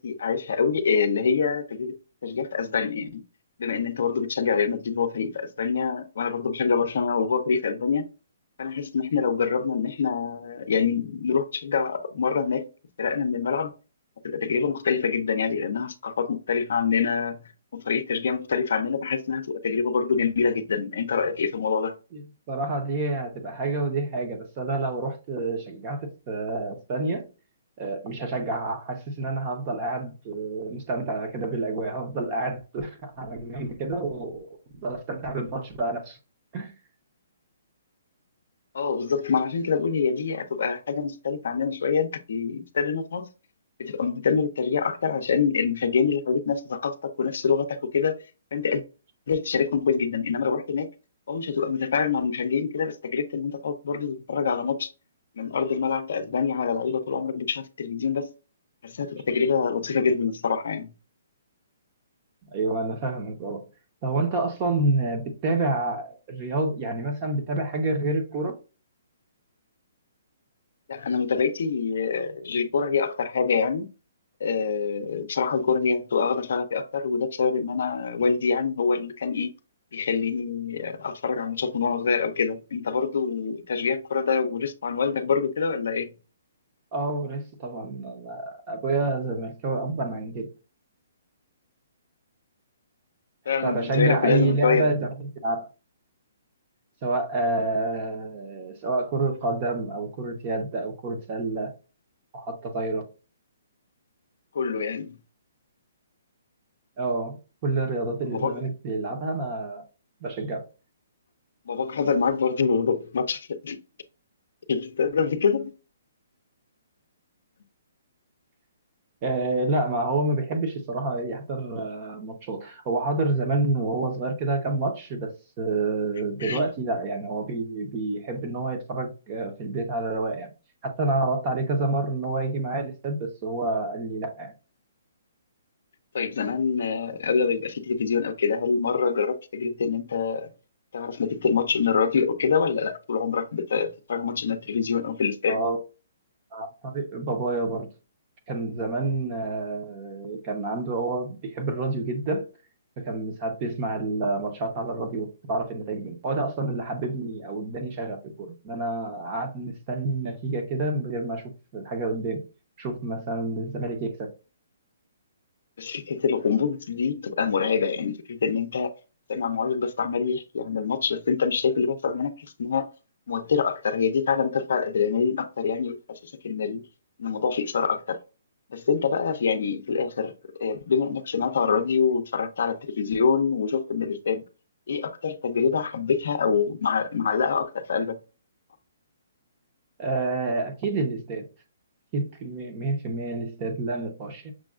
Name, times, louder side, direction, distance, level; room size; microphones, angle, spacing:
voice 1, 0.0-3.2 3.6-8.1 8.6-12.7 13.0-13.7 14.2-17.4 17.7-22.0 38.7-43.3 43.8-48.2 48.5-48.8 49.3-50.9 51.3-54.9 55.4-58.3 58.8-60.9 70.9-73.9 74.4-79.5 79.9-86.1 93.5-94.9 104.5-105.2 108.3-108.6 111.7-113.8 114.7-115.7 126.4-126.6 136.1-140.5 140.9-145.6 165.8-168.9 169.3-172.9 173.3-176.8 177.2-178.2 178.7-180.3 180.6-184.4 184.9-188.2, left 5 dB, 60° left, 0.5 m, -25 dB
voice 2, 22.5-27.3 27.8-34.5 34.7-36.2 36.5-36.7 62.5-63.7 64.0-68.6 86.9-90.5 93.6-95.7 97.0-101.7 102.3-103.1 107.0-109.8 110.2-110.6 119.2-130.5 130.8-134.5 145.5-145.8 146.5-147.9 148.5-152.5 153.0-161.4 161.7-162.4 162.8-164.3 190.0-191.4 192.1-194.5, right 2 dB, 20° right, 0.7 m, -28 dB
6.1 x 2.3 x 2.4 m
hypercardioid pair, 175°, 0 cm